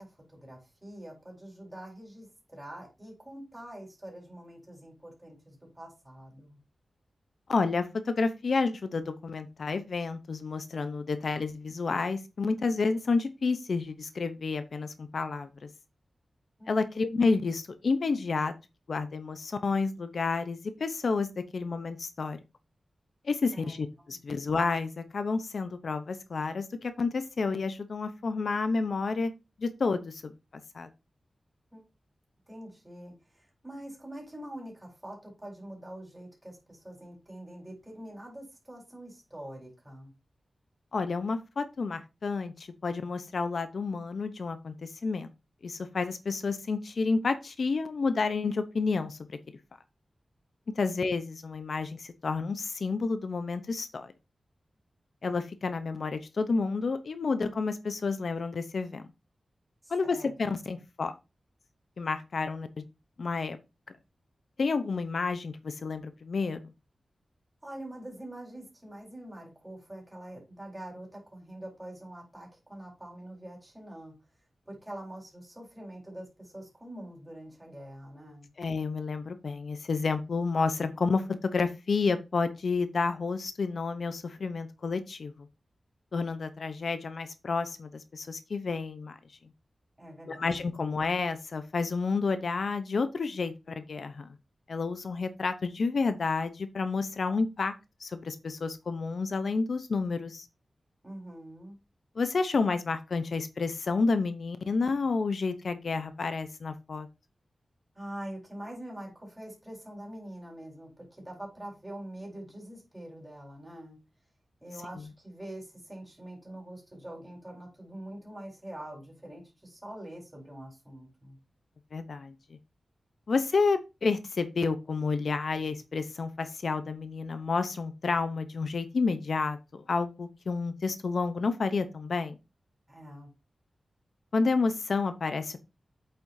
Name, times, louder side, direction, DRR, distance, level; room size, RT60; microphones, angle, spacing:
voice 1, 0.0-6.6 16.6-16.7 23.5-24.2 31.7-31.8 32.5-40.1 59.8-60.3 67.6-74.1 74.7-78.5 90.0-90.6 101.0-101.8 107.9-114.0 114.6-121.4 132.9-133.3, right 1 dB, 15° right, -2 dB, 4.5 m, -45 dB
voice 2, 7.5-15.7 16.7-18.5 18.9-22.4 23.2-29.3 29.6-30.3 30.7-30.9 40.9-45.3 45.6-49.4 50.8-54.1 55.2-59.1 59.9-61.1 62.0-62.8 63.2-63.6 64.6-66.6 78.6-85.5 86.1-89.2 90.3-94.3 94.7-97.7 98.0-100.5 102.2-107.1 121.9-122.3 123.3-132.3 134.3-135.6, left 4 dB, 65° left, 10 dB, 0.8 m, -30 dB
8.6 x 7.7 x 2.7 m, 0.26 s
wide cardioid pair, 115°, 0 cm